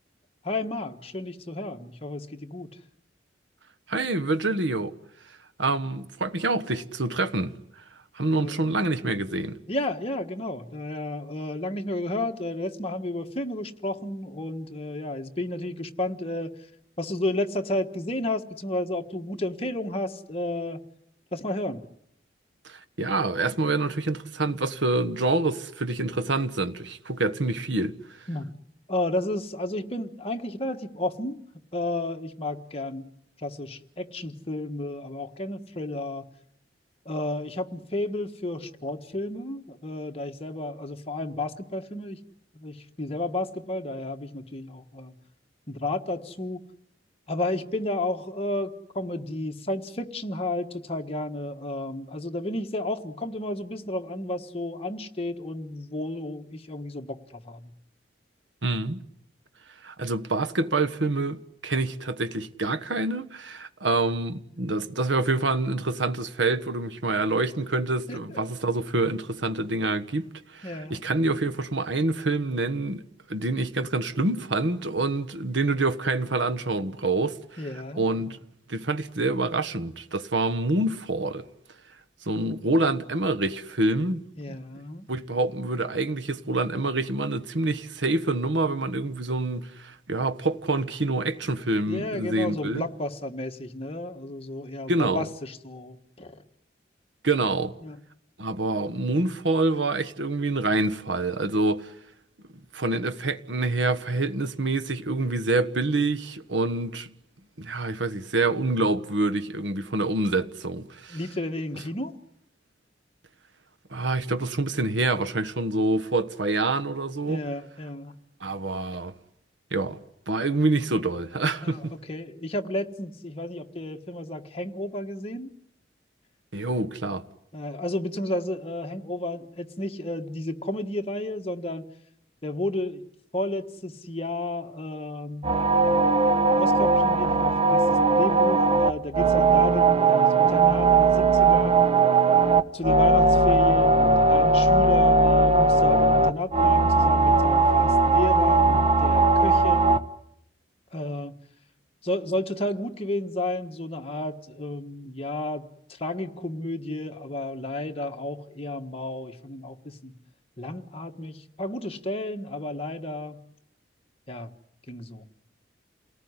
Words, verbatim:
Hi Marc, schön dich zu hören. Ich hoffe, es geht dir gut. Hi Virgilio, ähm, freut mich auch, dich zu treffen. Haben uns schon lange nicht mehr gesehen. Ja, ja, genau. Daher, äh, lange nicht mehr gehört. Äh, letztes Mal haben wir über Filme gesprochen und äh, ja, jetzt bin ich natürlich gespannt, äh, was du so in letzter Zeit gesehen hast, beziehungsweise ob du gute Empfehlungen hast. Äh, lass mal hören. Ja, erstmal wäre natürlich interessant, was für Genres für dich interessant sind. Ich gucke ja ziemlich viel. Ja. Äh, das ist, also ich bin eigentlich relativ offen. Äh, ich mag gern klassisch Actionfilme, aber auch gerne Thriller. Äh, ich habe ein Faible für Sportfilme, äh, da ich selber, also vor allem Basketballfilme, ich, ich spiele selber Basketball, daher habe ich natürlich auch äh, einen Draht dazu. Aber ich bin da auch äh, Comedy, Science Fiction halt total gerne. Ähm, also da bin ich sehr offen. Kommt immer so ein bisschen drauf an, was so ansteht und wo ich irgendwie so Bock drauf habe. Mhm. Also Basketballfilme kenne ich tatsächlich gar keine. Ähm, das das wäre auf jeden Fall ein interessantes Feld, wo du mich mal erleuchten könntest, was es da so für interessante Dinger gibt. Ich Ja. kann dir auf jeden Fall schon mal einen Film nennen, den ich ganz, ganz schlimm fand und den du dir auf keinen Fall anschauen brauchst. Ja. Und den fand ich sehr überraschend. Das war Moonfall, so ein Roland Emmerich-Film, Ja. wo ich behaupten würde, eigentlich ist Roland Emmerich immer eine ziemlich safe Nummer, wenn man irgendwie so einen ja, Ja, Popcorn-Kino-Actionfilm genau, sehen so will. Blockbuster-mäßig, ne? Also so eher Genau, bombastisch so. genau. Ja. Aber Moonfall war echt irgendwie ein Reinfall. Also von den Effekten her verhältnismäßig irgendwie sehr billig und ja, ich weiß nicht, sehr unglaubwürdig irgendwie von der Umsetzung. Lief der denn im Kino? Ah, ich glaube, das ist schon ein bisschen her, wahrscheinlich schon so vor zwei Jahren oder so. Ja, ja. Aber ja, war irgendwie nicht so doll. Ah, okay. Ich habe letztens, ich weiß nicht, ob der Film was sagt, Hangover gesehen. Jo, klar. Äh, also beziehungsweise äh, Hangover jetzt nicht äh, diese Comedy-Reihe, sondern der wurde vorletztes Jahr ähm, Oscar prämiert für bestes Drehbuch. Äh, da geht es halt darum, äh, so Internat in den siebzigern zu den Weihnachtsferien und ein Schüler äh, musste halt im Internat bleiben, zusammen mit seinem verhassten Lehrer und der Köchin. Äh, soll, soll total gut gewesen sein, so eine Art, ähm, ja, Tragikomödie, aber leider auch eher mau. Ich fand ihn auch ein bisschen langatmig. Ein paar gute Stellen, aber leider, ja, ging so.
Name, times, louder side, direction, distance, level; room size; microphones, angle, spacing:
voice 1, 0.4-2.7 8.4-8.7 9.7-16.5 17.0-20.8 21.3-21.8 28.3-28.5 28.9-31.4 31.7-33.1 33.4-36.2 37.0-42.2 42.5-45.1 45.7-46.6 47.3-57.7 68.1-68.4 70.6-71.0 77.6-78.0 84.4-85.1 91.9-96.4 97.8-98.0 111.1-112.2 117.3-118.2 121.6-125.5 127.5-131.9 132.4-133.0 133.3-135.5 136.6-141.9 142.7-149.9 150.9-151.4 152.0-160.1 160.6-163.4 164.3-164.5 164.9-165.3, left 1 dB, 30° left, 1.5 m, -32 dB
voice 2, 3.9-4.9 5.6-7.5 8.1-9.6 22.6-28.3 58.6-59.0 59.8-77.6 77.9-78.4 78.7-81.5 82.2-84.6 85.1-92.8 94.9-95.3 97.2-97.7 98.4-101.9 102.7-107.1 107.6-111.2 113.9-117.4 118.4-119.1 119.7-120.0 120.3-121.9 126.5-127.2, right 2 dB, 75° right, 1.3 m, -26 dB
sound 1, 135.4-150.0, right 3 dB, 30° right, 1.0 m, -19 dB
28.5 x 18.5 x 9.7 m
head